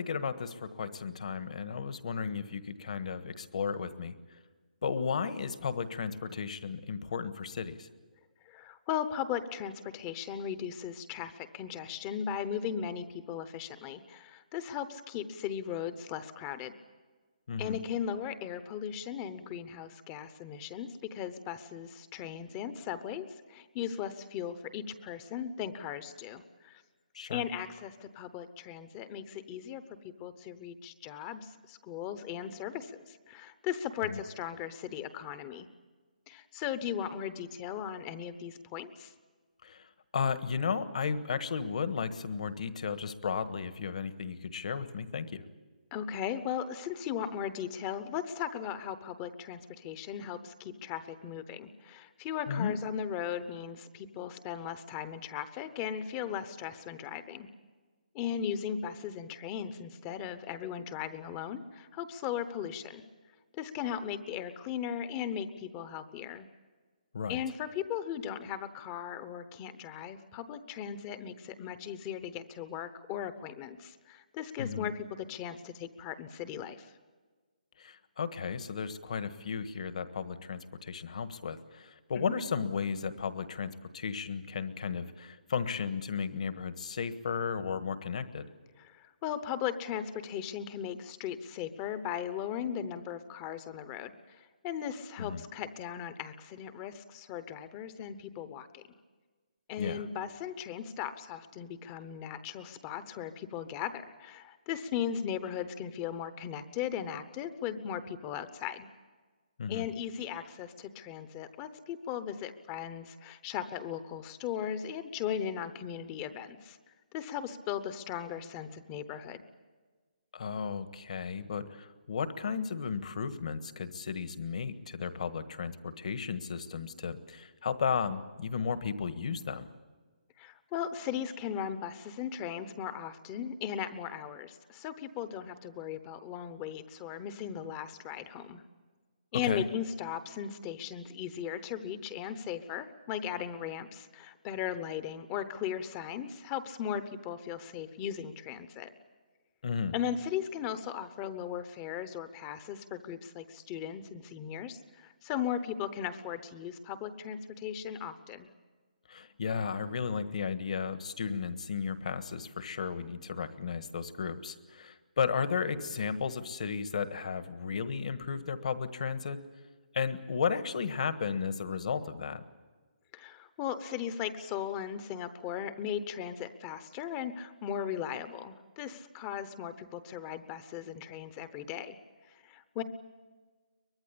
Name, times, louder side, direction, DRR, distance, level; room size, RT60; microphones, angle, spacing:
voice 1, 0.0-4.1 4.8-7.9 17.5-17.8 27.1-27.4 34.1-34.2 39.6-39.9 40.1-45.4 52.5-52.7 67.1-67.4 74.6-74.9 77.8-88.5 95.2-95.4 99.8-100.0 109.6-109.9 120.3-129.7 139.3-139.6 149.6-149.9 159.1-169.4 169.9-172.4, left 6 dB, 55° left, 11 dB, 1.5 m, -34 dB
voice 2, 8.4-16.7 17.6-26.8 27.3-35.7 36.3-39.1 45.9-57.5 58.1-63.0 63.5-66.5 67.3-76.9 82.1-82.3 88.8-98.8 99.7-108.9 109.7-116.8 117.1-119.4 130.4-138.6 139.3-148.9 149.9-158.5 173.1-182.0 182.3-182.8, left 9 dB, 20° left, 12 dB, 0.9 m, -37 dB
23.5 x 20.0 x 8.5 m, 1.4 s
hypercardioid pair, 165°, 5 cm